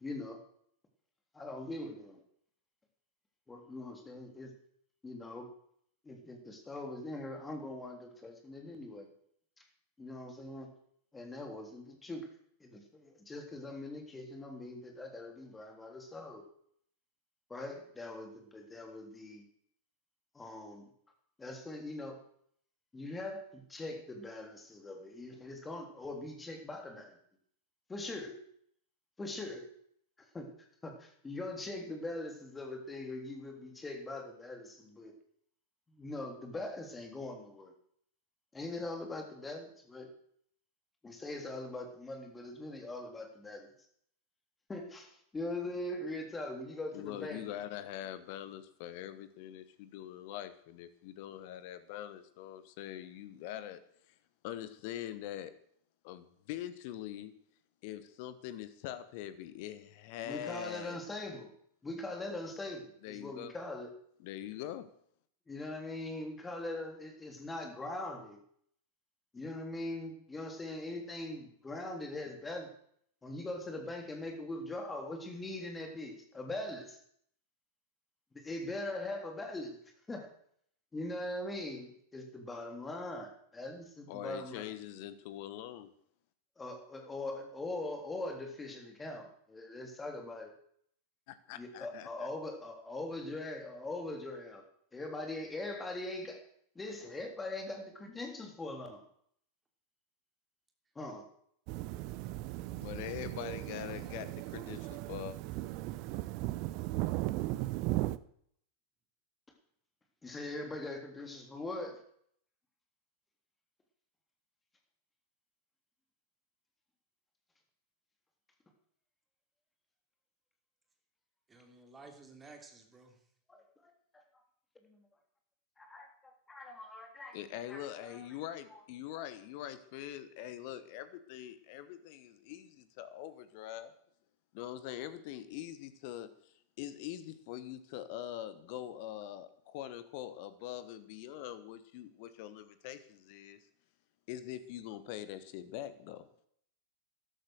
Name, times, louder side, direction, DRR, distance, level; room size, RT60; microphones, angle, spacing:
voice 1, 0.0-0.4 1.3-2.2 3.5-4.5 5.0-5.5 6.0-9.1 10.0-10.7 11.1-12.3 12.6-16.5 17.5-19.4 20.3-20.9 21.4-22.2 22.9-27.2 27.9-28.5 29.2-29.7 30.3-30.5 30.8-35.1 35.9-37.7 38.5-40.1 41.0-43.7 44.7-47.4 60.2-61.5 61.8-63.9 65.5-68.4 69.3-72.7 73.2-77.0 78.3-79.8 80.1-80.3 80.9-84.7 86.6-90.5 91.5-94.7 94.9-96.4 96.7-99.0 100.9-101.2 110.2-112.0 123.5-124.2 124.8-125.0 125.8-127.4 127.7-128.2 128.7-128.8 129.2-129.3, left 2 dB, 15° left, 3 dB, 3.3 m, -42 dB
voice 2, 46.9-53.8 54.4-55.6 56.0-57.3 57.8-61.0 63.0-63.5 64.2-64.9 84.1-85.9 91.3-92.1 102.8-105.4 127.3-133.9 134.5-136.3 136.8-143.6 144.3-146.3, left 12 dB, 45° left, 13 dB, 1.2 m, -43 dB
sound 1, 101.7-108.2, right 17 dB, 45° right, 0.7 m, -37 dB
voice 3, 121.5-123.2, right 3 dB, 15° right, 3 dB, 3.1 m, -55 dB
13.5 x 12.0 x 6.5 m, 0.65 s
figure-of-eight pair, 90°, 0 cm